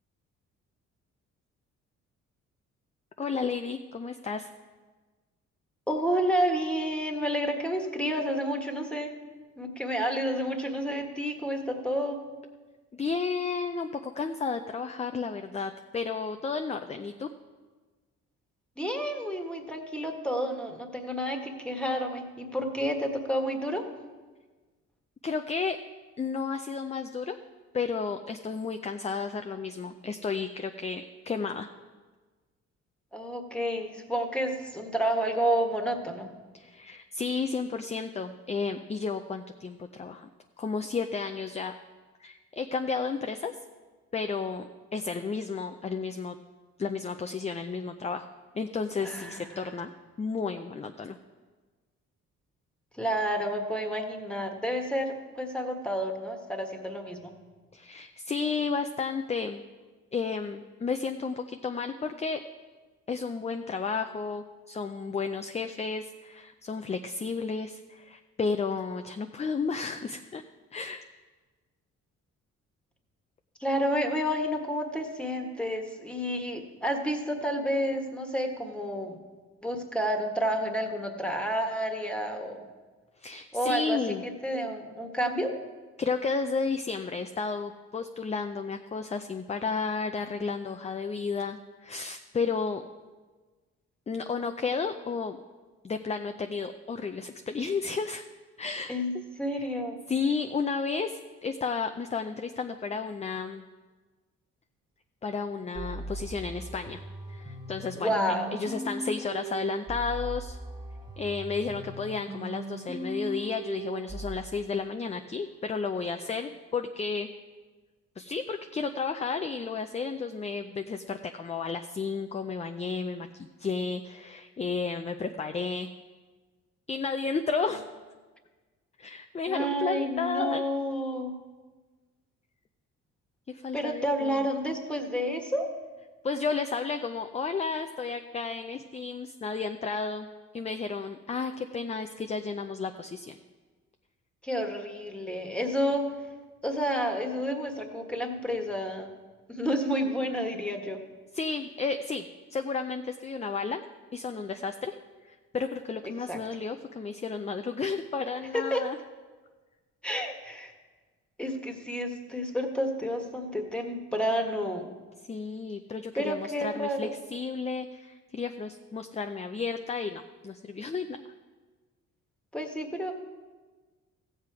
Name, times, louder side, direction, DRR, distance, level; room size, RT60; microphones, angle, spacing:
voice 1, 3.2-4.5 12.9-17.3 25.2-25.8 26.2-27.4 27.7-31.7 36.5-40.3 40.6-41.7 42.2-43.5 44.1-46.4 46.8-48.3 48.5-49.9 50.2-51.2 57.7-59.6 60.1-62.4 63.1-70.4 70.7-71.0 83.2-84.2 86.0-92.8 94.1-95.4 95.8-98.2 98.6-99.0 99.5-99.8 100.1-103.6 105.2-107.0 107.3-110.6 111.2-117.3 118.2-123.3 123.6-125.9 126.9-127.8 129.0-130.6 133.5-134.4 136.2-140.3 140.5-143.4 151.3-153.8 154.1-155.0 155.2-159.0 165.3-171.2, left 5 dB, 20° left, 7 dB, 0.5 m, -32 dB
voice 2, 5.9-9.1 9.6-12.2 18.8-23.8 33.1-36.3 49.0-49.4 53.0-57.3 73.6-79.2 79.6-82.6 83.5-85.5 98.9-99.1 99.4-100.0 107.9-108.5 129.5-131.4 133.7-135.7 144.4-146.0 146.6-149.1 149.5-151.0 156.3-156.4 158.7-158.8 160.0-160.7 161.4-164.9 166.2-167.1 172.5-173.1, equal, 5° left, 4 dB, 1.5 m, -30 dB
psc puredata synth, 105.8-114.3, right 2 dB, 15° right, 1.3 m, -39 dB
14.5 x 7.7 x 4.8 m, 1.4 s
cardioid pair, 90°, 30 cm